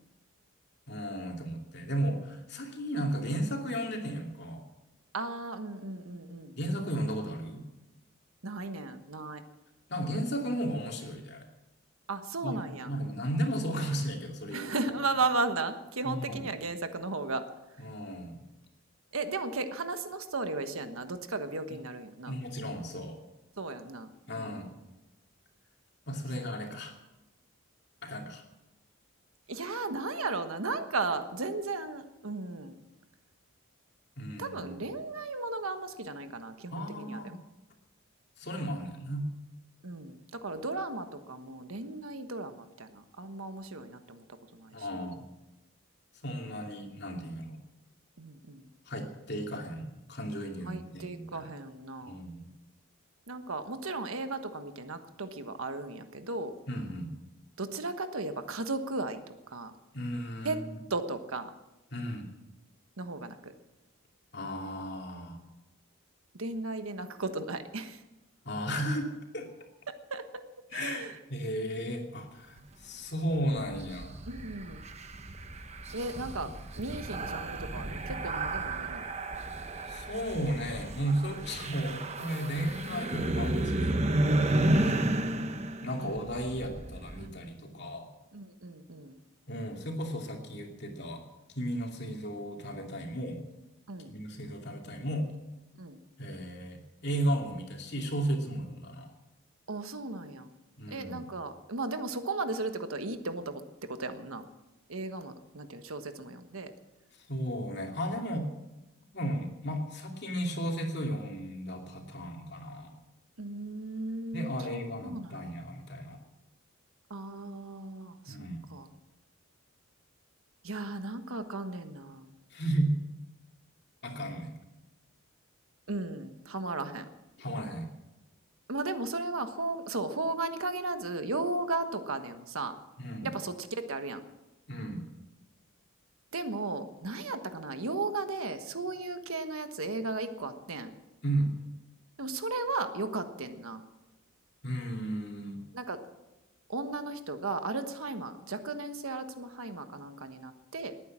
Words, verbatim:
うーんと思って。でも、先になんか原作読んでてんやんか。ああ、うんうんうんうん。原作読んだことある？ないねん、ない。なんか原作の方が面白いで、あれ。あ、そうなんや。まあ、まあでも何でもそうかもしれんけど、それ言うと。まあまあまあな。基本的には原作の方が。うん。え、でもけ、話のストーリーは一緒やんな。どっちかが病気になるんやんな。うん。もちろんそそうやんな。う。うん。まあ、それがあれか。あかんか。いやー、なんやろうな。なんか、全然、うん。う多分、恋愛ん。ものがあんま好きじゃないかな。基本的にはでも。ああ、それもあんねんな。うん。だからドラマとかも恋愛ドラマみたいな、あんま面白いなって思ったことないし。ああ、そんなに、なんていうの、うんうん。入っていかへん。感情移入入っていかへできない。んな。うん。なんか、もちろん映画とか見て泣く時はあるんやけど、うん。どちらかといえば家族愛とか、うん。うーペッん。トとかうん。の方が泣く。あ恋愛で泣くことない。あ。ああ。ええ、あ、そうなんや。うん。え、なんか、見えひんちゃうとかある？結構何でも見るの？そうね。うん、それこそ、これ恋愛、まあ別に、なんか話題やったら見たりとか、うんうんうん。それこそさっき言ってた君の膵臓を食べたいも、うん。君の膵臓を食べたいも、うん。えー映画も見たし、小説も読んだな。あ、そうなんや。うえ、なんん。か、まあでもそこまでするってことはいいって思ったってことやもんな。映画も、なんていうの、小説も読んで。そうね。あ、でも、うん、ま、先に小説読んだパターンかな。うーで、ん、あ、映画なそうなんや。ったんや、みたいな。ああ、うん。そっか。いやー、なんかあかんねんな。あかんね。うん、はまらへん。はまらへん。まあでもそれは邦、そう、邦画に限らず、洋画とかでもさ、うん。やっぱそっち系ってあるやん。うん。でも、何やったかな、洋画でそういう系のやつ、映画が一個あってん。うん。でもそれは良かってんな。うーん。なんか、女の人がアルツハイマー、若年性アルツハイマーかなんかになって、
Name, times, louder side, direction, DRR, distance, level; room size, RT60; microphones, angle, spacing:
voice 1, 0.9-4.6 6.6-7.6 9.9-11.5 12.4-12.5 12.9-14.7 16.0-16.4 17.8-18.4 22.3-23.2 24.3-24.7 26.1-26.9 28.0-28.4 34.2-34.8 36.7-37.4 38.4-39.3 44.7-45.2 46.2-47.6 48.9-51.5 52.0-52.5 56.7-57.1 59.9-60.6 61.9-62.3 64.3-65.4 68.4-69.5 70.7-74.1 79.9-84.0 84.7-85.3 85.8-88.1 89.5-91.2 91.5-93.4 94.1-95.3 96.2-99.1 100.8-101.2 107.3-108.5 109.1-112.9 114.3-116.2 118.3-118.6 122.5-123.0 124.0-124.5 127.4-127.9 133.0-133.3 134.7-135.0 141.2-141.5 144.6-145.6, right 1 dB, 50° left, 2 dB, 2.7 m, -34 dB
voice 2, 5.1-6.5 8.4-9.4 12.1-12.9 14.5-17.4 19.1-22.3 23.6-24.7 26.3-26.5 29.5-32.7 34.4-37.3 39.8-44.2 44.5-45.1 46.4-46.7 48.2-48.6 50.6-52.2 53.3-56.5 57.6-59.7 60.4-60.6 60.9-61.5 63.0-63.5 66.3-68.0 69.9-70.2 70.7-71.1 74.3-74.8 75.9-79.0 86.0-86.2 88.3-89.1 93.9-94.1 95.8-96.0 99.7-100.5 100.9-104.5 104.9-106.7 113.4-115.4 117.1-118.4 118.7-118.9 120.6-122.2 125.9-127.0 128.7-132.7 133.2-134.2 136.3-140.9 142.2-143.8 145.7-146.0 146.7-150.9, right 3 dB, 75° right, 8 dB, 1.3 m, -35 dB
sound 1, 73.4-87.3, right 1 dB, 30° right, 0.9 m, -32 dB
19.5 x 9.4 x 7.4 m, 1.0 s
head